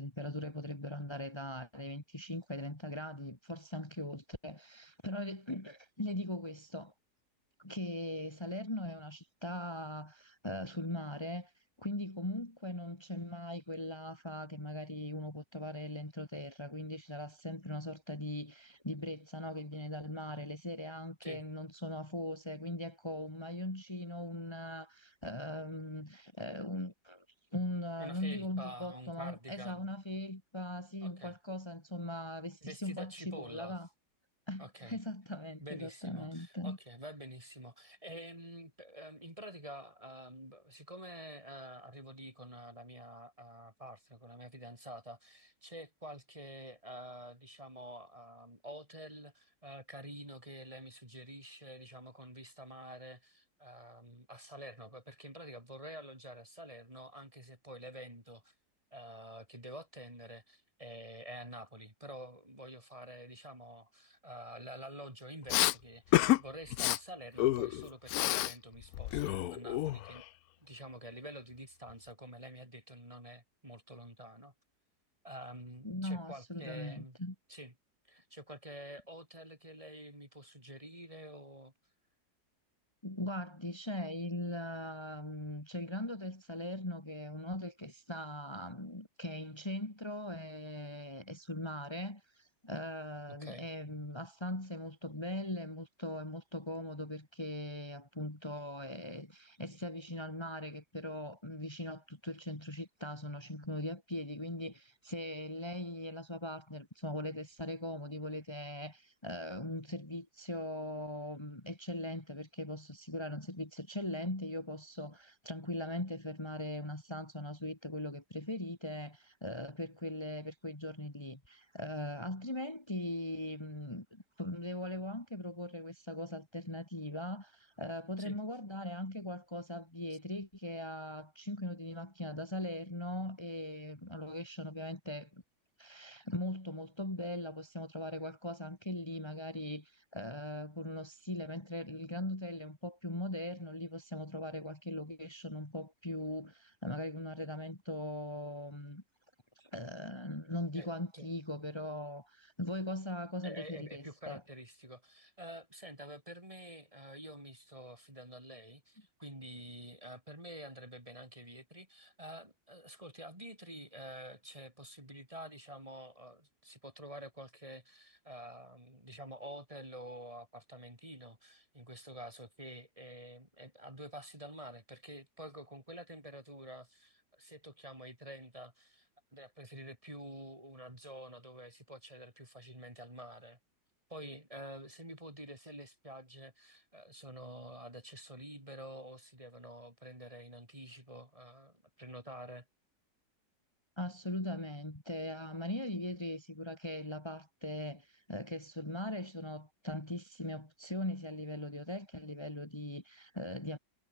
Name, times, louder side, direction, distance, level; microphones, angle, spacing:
voice 1, 0.0-6.9 7.6-11.5 11.8-27.2 27.5-33.9 34.5-36.8 75.8-77.3 83.0-135.4 135.8-149.0 149.6-154.4 194.0-203.8, left 1 dB, 15° left, 3.3 m, -40 dB
voice 2, 28.0-29.8 31.0-31.4 32.6-33.8 34.6-35.0 35.6-58.5 58.9-70.3 70.6-74.5 75.2-77.2 77.5-77.7 78.1-81.7 93.4-93.7 128.2-128.4 130.1-130.2 150.7-151.3 153.4-183.6 184.1-192.6, right 1 dB, 15° right, 5.3 m, -48 dB
Respiratory sounds, 65.5-65.8 66.1-66.4 66.7-67.0 67.4-68.5 68.8-70.2, left 15 dB, 70° left, 0.9 m, -29 dB
omnidirectional pair, 1.9 m